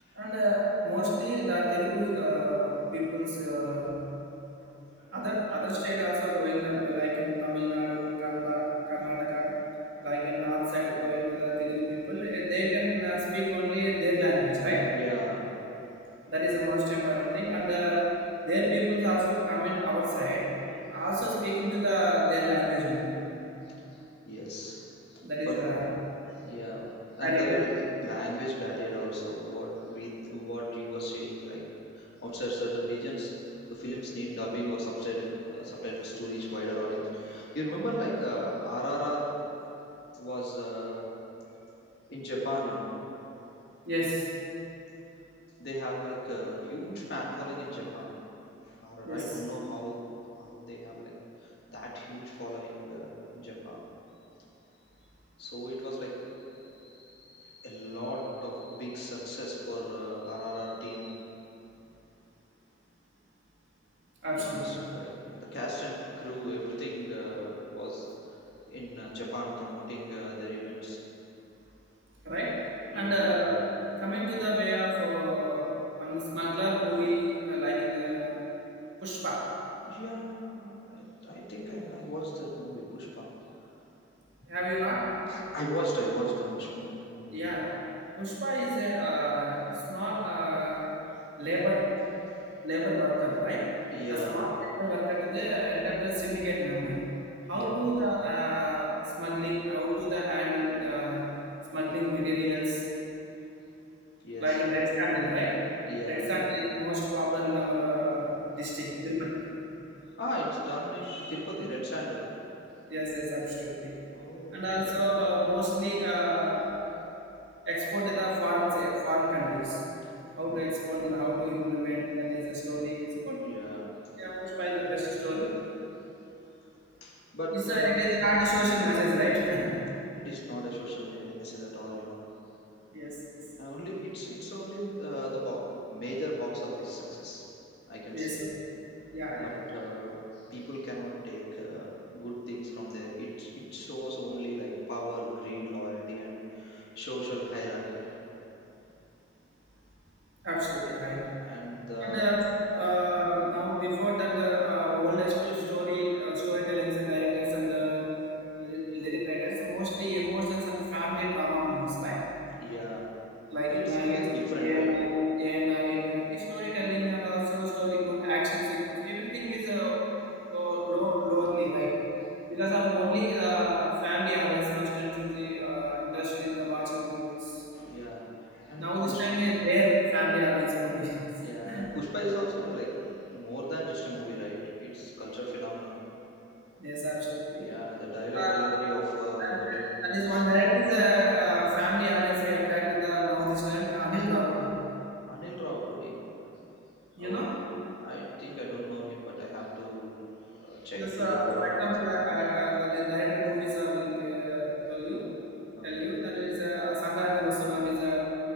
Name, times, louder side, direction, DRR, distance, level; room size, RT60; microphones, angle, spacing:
voice 1, 0.1-3.9 5.1-9.5 10.0-14.9 16.3-18.1 18.4-20.4 20.9-23.2 25.2-25.8 27.2-27.6 43.8-44.3 49.0-49.3 64.2-64.7 72.2-72.6 72.9-73.6 74.0-75.7 75.9-78.4 79.0-79.5 84.5-85.1 87.3-87.7 88.2-90.9 91.4-91.9 92.6-93.7 94.1-97.0 97.5-101.3 101.7-102.8 104.4-105.6 106.1-109.5 112.9-114.0 114.5-116.7 117.6-119.8 120.4-123.5 124.2-125.5 127.7-129.8 132.9-133.3 138.1-138.7 139.1-139.5 150.4-151.2 152.0-158.1 158.6-162.2 163.5-164.2 164.6-170.0 170.4-172.0 172.5-177.6 178.8-181.2 181.7-181.9 186.8-187.7 188.3-188.7 189.4-194.7 197.2-197.5 201.0-205.2 205.8-208.2, equal, 80° right, -5 dB, 2.2 m, -29 dB
voice 2, 4.6-5.2 14.9-15.5 17.0-17.1 23.6-24.0 24.3-24.8 25.1-25.6 26.4-31.6 31.9-33.4 33.7-39.4 40.1-41.1 42.1-43.0 45.6-48.2 48.8-50.0 50.4-51.1 51.4-53.8 55.4-61.3 64.3-68.1 68.7-71.0 72.9-73.4 79.8-83.3 85.3-87.4 92.3-92.6 93.9-94.5 97.5-97.8 104.2-104.6 105.9-106.3 108.6-108.7 110.2-112.3 114.1-114.9 120.5-120.6 123.4-123.9 127.0-128.0 130.2-132.2 133.6-137.5 137.9-138.4 139.4-148.2 150.8-151.0 151.4-152.2 162.6-163.1 163.7-164.9 177.7-179.2 181.3-183.0 183.3-186.0 187.6-190.4 195.3-196.5 197.2-197.5 198.0-200.2 200.5-201.9 205.8-205.9, equal, 65° left, -4 dB, 2.0 m, -36 dB
13.0 x 6.3 x 5.0 m, 2.9 s
head